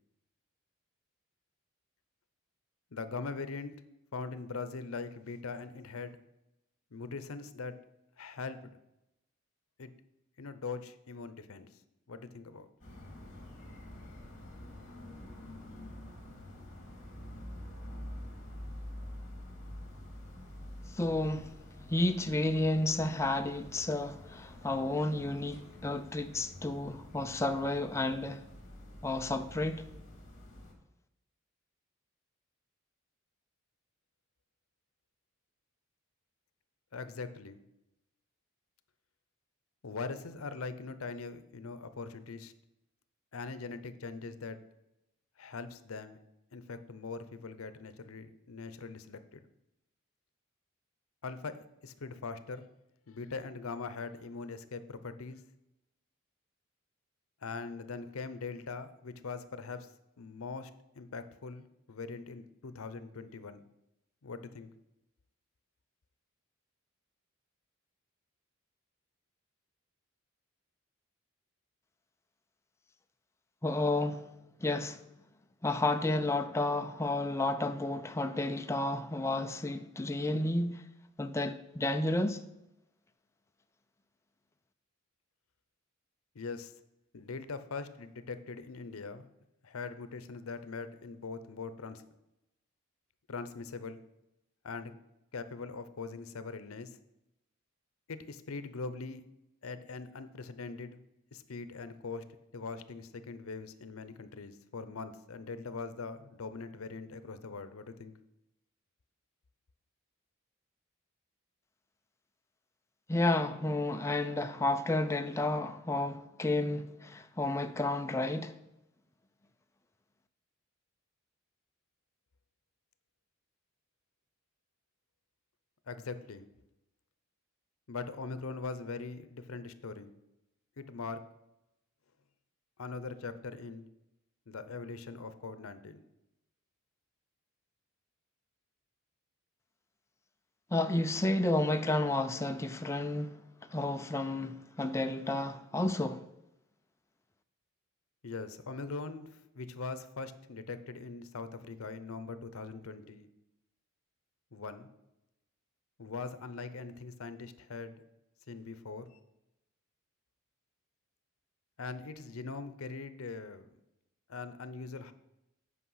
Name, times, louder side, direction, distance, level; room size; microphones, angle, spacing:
voice 1, 2.9-3.8 4.1-6.2 6.9-7.8 8.2-8.8 9.8-9.9 10.4-11.7 12.1-12.7 36.9-37.6 39.8-42.5 43.3-44.6 45.4-46.2 46.5-49.4 51.2-51.5 51.8-52.7 53.1-55.4 57.4-59.9 60.2-60.7 61.0-63.7 64.2-64.7 86.3-86.7 87.1-89.3 89.6-92.0 93.3-94.0 94.6-94.9 95.3-96.9 98.1-99.2 99.6-101.0 101.3-102.2 102.5-108.1 125.9-126.5 127.9-130.1 130.8-131.2 132.8-133.9 134.5-136.0 148.2-153.3 154.5-154.9 156.0-158.0 158.5-159.2 161.8-163.7 164.3-165.1, left 4 dB, 90° left, 0.7 m, -41 dB
sound 1, 12.8-30.7, left 1 dB, 40° left, 2.2 m, -47 dB
voice 2, 20.9-21.5 21.9-28.4 29.0-29.9 73.6-74.3 74.6-75.0 75.6-80.8 81.2-82.4 113.1-118.5 140.7-143.4 143.7-146.2, left 2 dB, 15° left, 0.4 m, -31 dB
8.6 x 5.5 x 5.6 m
head